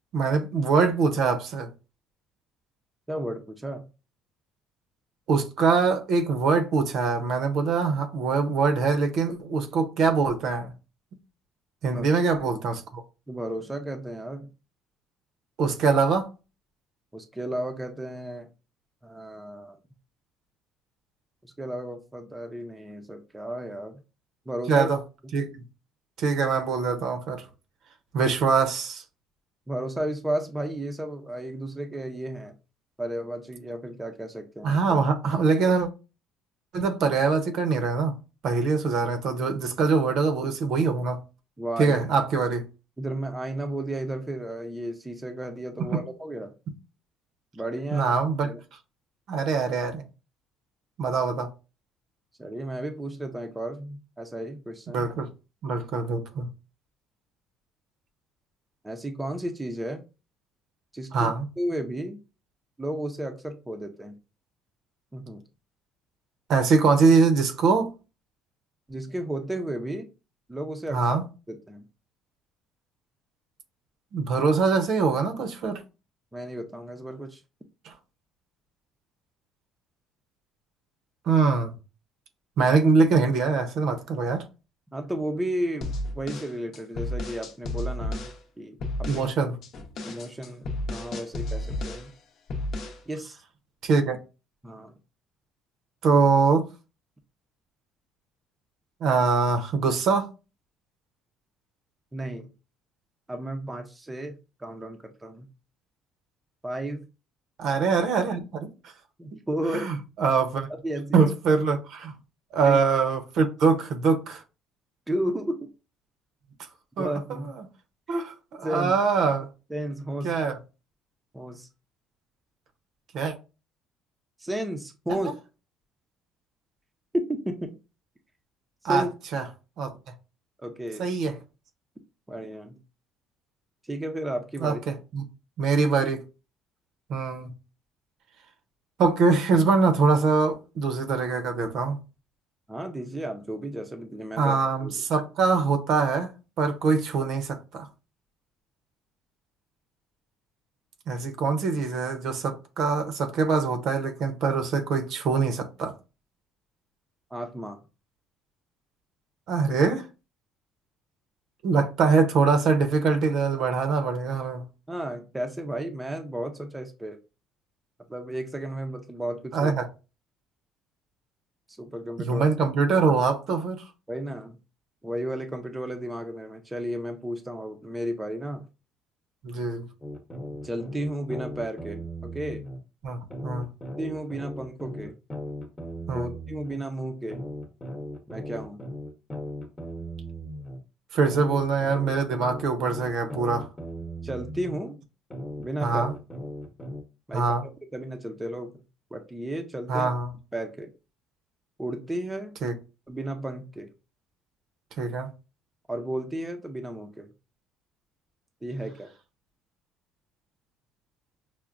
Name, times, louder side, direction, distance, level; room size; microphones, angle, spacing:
voice 1, 0.1-1.7 5.3-10.7 11.8-13.0 15.6-16.3 24.7-25.0 25.3-25.6 26.2-27.4 28.1-29.0 34.6-35.9 36.7-38.2 38.4-41.2 41.8-42.6 45.8-46.0 47.9-48.5 49.3-50.1 51.0-51.5 54.9-55.3 55.6-56.5 61.1-61.4 66.5-67.9 70.9-71.3 74.1-75.8 77.8-77.9 81.3-81.7 82.6-84.5 89.1-89.6 93.8-94.2 96.0-96.6 99.0-100.3 107.6-108.7 109.7-110.7 111.1-112.1 112.5-114.4 117.0-117.1 117.6-117.7 118.1-119.5 120.2-120.6 123.1-123.3 128.8-129.0 129.3-129.4 129.8-129.9 131.0-131.3 134.6-135.2 135.6-136.2 137.1-137.5 139.0-142.0 144.4-147.9 151.1-155.9 159.5-160.0 161.6-164.6 169.5-169.9 172.2-173.8 179.4-179.9 183.0-183.7 186.1-186.3 191.1-193.7 195.8-196.1 197.3-197.6 199.9-200.3 202.6-202.7 205.0-205.3, right 4 dB, 60° right, 0.7 m, -23 dB
voice 2, 3.1-3.8 11.9-12.0 13.3-14.5 17.1-18.5 19.0-19.8 21.6-24.0 24.5-24.9 29.7-32.5 33.0-35.0 41.6-42.3 43.0-46.5 47.5-48.1 48.4-48.6 52.4-55.1 58.8-60.0 60.9-62.2 62.8-64.1 65.1-65.4 68.9-70.1 70.5-71.2 71.5-71.8 76.3-77.4 84.9-88.3 88.6-89.3 90.1-92.1 93.1-93.4 94.6-94.9 102.1-102.5 103.3-105.5 106.6-107.0 109.2-109.9 110.8-111.3 112.6-112.8 115.1-115.7 117.0-117.5 118.1-118.2 118.6-118.9 119.7-120.4 121.3-121.7 124.4-125.3 127.1-127.8 128.8-129.1 130.6-131.1 132.3-132.8 133.9-134.8 142.7-144.9 157.3-157.8 164.9-167.2 168.1-169.7 171.8-172.4 174.1-174.5 175.0-178.7 180.6-182.7 184.0-185.2 186.1-187.5 188.3-188.8 194.2-195.0 195.6-196.1 197.3-198.7 199.1-200.1 200.5-200.9 201.8-202.5 203.1-203.9 205.9-207.3 208.6-209.1, right 1 dB, 10° right, 0.5 m, -33 dB
sound 1, 85.8-88.4 88.8-89.3 89.6-92.1 92.5-93.0, left 1 dB, 50° left, 0.7 m, -32 dB
sound 2, 180.0-182.8 183.3-186.8 187.3-190.8 191.3-194.8 195.3-197.0, equal, 15° left, 0.9 m, -37 dB
5.7 x 2.1 x 2.5 m
cardioid pair, 135°, 0 cm